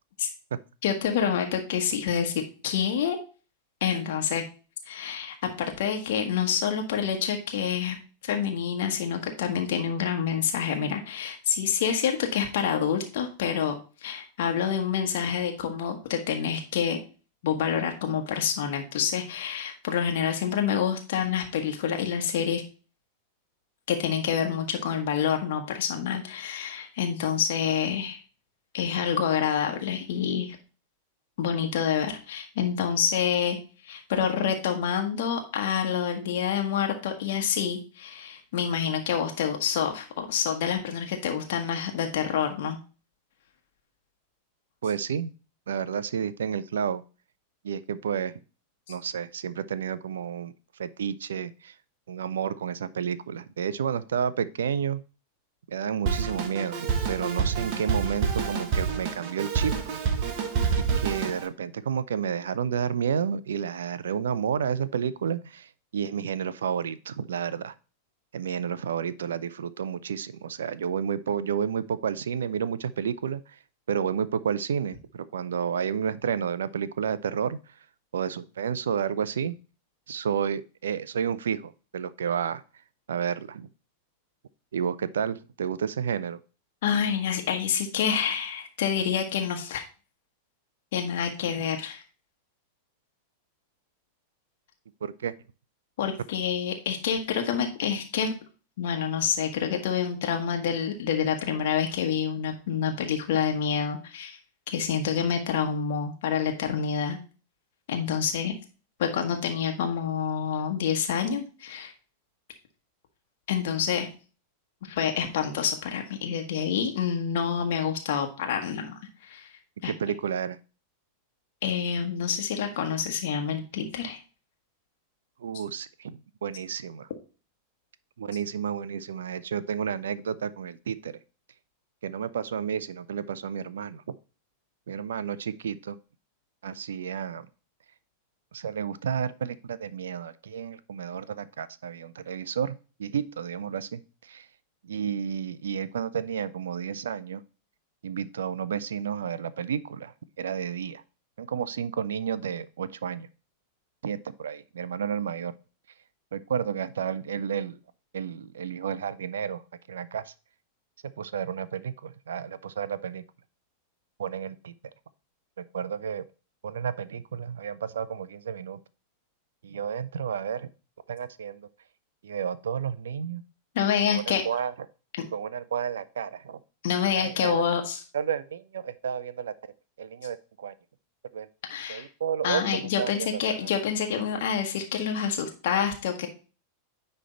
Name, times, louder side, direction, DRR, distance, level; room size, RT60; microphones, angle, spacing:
voice 1, 0.8-3.2 3.8-4.4 4.9-8.0 8.2-13.7 14.0-17.0 17.4-22.6 23.9-28.2 28.7-30.6 31.4-33.6 33.8-42.8 86.8-89.8 90.9-92.0 96.0-98.3 98.8-104.4 104.7-107.2 107.9-108.5 109.0-111.9 113.5-114.1 114.8-119.5 119.8-119.9 121.6-124.2 173.7-174.4 176.8-178.0 181.7-182.1 182.4-186.3, left 8 dB, 60° left, 3 dB, 1.2 m, -27 dB
voice 2, 44.8-45.3 45.7-47.0 47.6-48.4 48.9-51.8 52.1-55.0 55.7-59.7 60.7-67.7 68.3-73.6 73.9-77.8 78.1-79.6 80.1-82.6 83.1-83.7 84.7-86.4 95.0-95.3 119.8-120.6 125.4-127.1 128.2-131.1 132.0-134.2 134.9-136.0 136.6-137.5 138.5-144.5 144.8-147.4 148.0-151.0 151.4-153.3 154.0-155.5 156.3-157.8 158.1-159.6 159.9-160.3 161.0-163.2 164.2-164.7 165.6-166.2 166.6-168.8 169.6-170.7 171.1-171.7 172.2-173.4 174.0-174.7 175.3-176.6 177.2-177.6 178.1-179.5 180.0-180.7 181.3-181.5 181.9-182.6 183.0-183.1 183.5-183.7, right 7 dB, 70° right, 17 dB, 0.4 m, -31 dB
Drum kit, 56.1-61.5, right 6 dB, 45° right, 1.3 m, -27 dB
9.8 x 3.3 x 4.3 m, 0.35 s
figure-of-eight pair, 90°, 0 cm